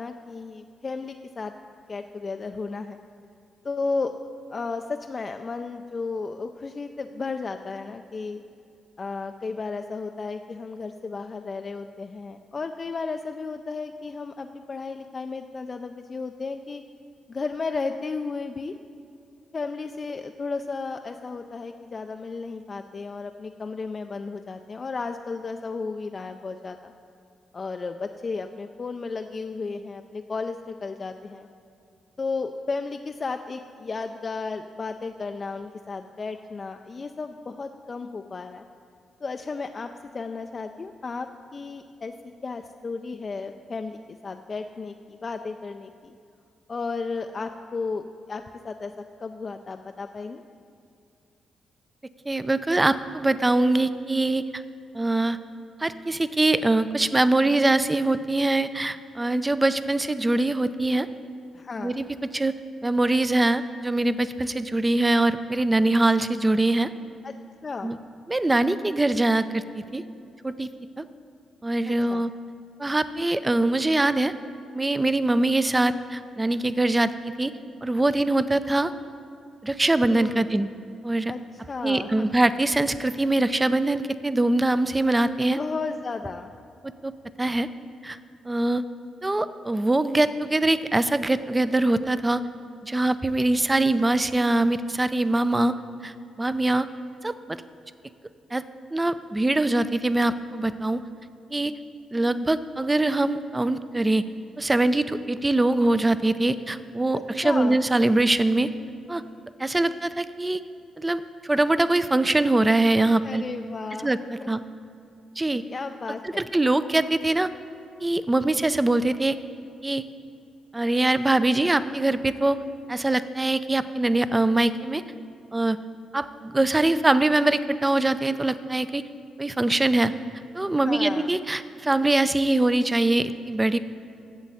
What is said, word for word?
कि फैमिली के साथ गेट टुगेदर होना है, तो अ, सच में मन जो खुशी से भर जाता है ना कि अ, कई बार ऐसा होता है कि हम घर से बाहर रह रहे होते हैं और कई बार ऐसा भी होता है कि हम अपनी पढ़ाई-लिखाई में इतना ज़्यादा बिज़ी होते हैं कि घर में रहते हुए भी फैमिली से थोड़ा-सा ऐसा होता है कि ज़्यादा मिल नहीं पाते और अपने कमरे में बंद हो जाते हैं और आजकल तो ऐसा हो भी रहा है बहुत ज़्यादा। और बच्चे अपने फ़ोन में लगे हुए हैं, अपने कॉलेज निकल जाते हैं। तो फैमिली के साथ एक यादगार बातें करना, उनके साथ बैठना, ये सब बहुत कम हो पा रहा है। तो अच्छा मैं आपसे जानना चाहती हूँ, आपकी ऐसी क्या स्टोरी है फैमिली के साथ बैठने की, बातें करने की? और आपको आपके साथ ऐसा कब हुआ था, आप बता पाएँगी? देखिए, बिल्कुल आपको बताऊँगी कि अ, हर किसी की अ, कुछ मेमोरीज़ ऐसी होती हैं अ, जो बचपन से जुड़ी होती हैं। मेरी भी हाँ। कुछ मेमोरीज़ हैं जो मेरे बचपन से जुड़ी हैं और मेरे ननिहाल से जुड़ी हैं। अच्छा, हुँ, मैं नानी के घर जाया करती थी, छोटी थी तब। और अच्छा। अ, वहाँ पे अ, मुझे याद है मैं मेरी मम्मी के साथ नानी के घर जाती थी और वो दिन होता था रक्षाबंधन का दिन। और अच्छा, अपनी अ, भारतीय संस्कृति में रक्षाबंधन कितने धूमधाम से मनाते हैं बहुत ज़्यादा। वो तो पता है। अ, तो वो गेट टुगेदर एक ऐसा गेट टुगेदर होता था जहाँ पे मेरी सारी मासियाँ, मेरे सारे मामा, मामियाँ सब मतलब ज एक इतना भीड़ हो जाती थी, मैं आपको बताऊँ कि लगभग अगर हम काउंट करें तो सेवेंटी टू एटी लोग हो जाते थे वो अच्छा, रक्षाबंधन सेलिब्रेशन में। हाँ, तो ऐसा लगता था कि मतलब छोटा-मोटा कोई फंक्शन हो रहा है यहाँ पर, अरे वाह! ऐसा लगता था। जी, क्या अक्सर बात है। करके लोग कहते थे ना कि मम्मी से ऐसे बोलते थे कि अरे यार भाभी जी, आपके घर पे तो ऐसा लगता है कि आपके ननिया अ, मायके में अ, आप ग सारी फैमिली मेंबर इकट्ठा हो जाते हैं तो लगता है कि कोई फंक्शन है। तो मम्मी कहती हाँ, थी फैमिली ऐसी ही होनी चाहिए, इतनी बड़ी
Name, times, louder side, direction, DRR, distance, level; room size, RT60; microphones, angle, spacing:
voice 1, 0.0-1.5 1.9-3.0 3.6-4.1 4.5-8.4 9.0-16.8 17.3-18.7 19.5-26.9 27.5-31.5 32.2-38.7 39.2-42.1 42.4-46.1 46.7-48.0 48.3-48.9 49.2-50.4 61.5-62.0 67.2-67.3 67.6-67.9 71.9-72.2 80.1-80.5 81.3-82.4 85.5-86.5 107.4-107.8 113.2-114.1 114.4-114.6 115.7-116.4 130.8-131.4, left 4 dB, 40° left, 5 dB, 0.4 m, -33 dB
voice 2, 52.3-54.6 54.9-55.4 55.8-61.1 61.8-62.0 62.3-62.5 62.8-66.9 67.8-68.0 68.3-70.0 70.4-70.7 71.0-71.1 71.6-72.3 72.8-74.3 74.7-77.5 77.8-78.9 79.6-80.7 81.0-81.3 81.8-85.6 87.0-87.1 87.4-87.7 88.0-88.2 88.5-88.8 89.2-92.4 92.8-95.7 96.0-96.9 97.2-97.6 98.5-98.6 98.9-101.0 101.5-101.7 102.1-104.2 104.6-108.7 109.1-109.2 109.6-110.6 111.0-113.4 114.0-114.6 115.4-115.6 116.2-117.5 118.0-119.4 119.8-120.0 120.7-122.6 122.9-125.0 125.5-125.8 126.1-129.0 129.4-130.1 130.5-133.8, right 2 dB, 15° right, 13 dB, 0.5 m, -23 dB
8.3 x 7.1 x 7.7 m, 2.6 s
cardioid pair, 80°, 0 cm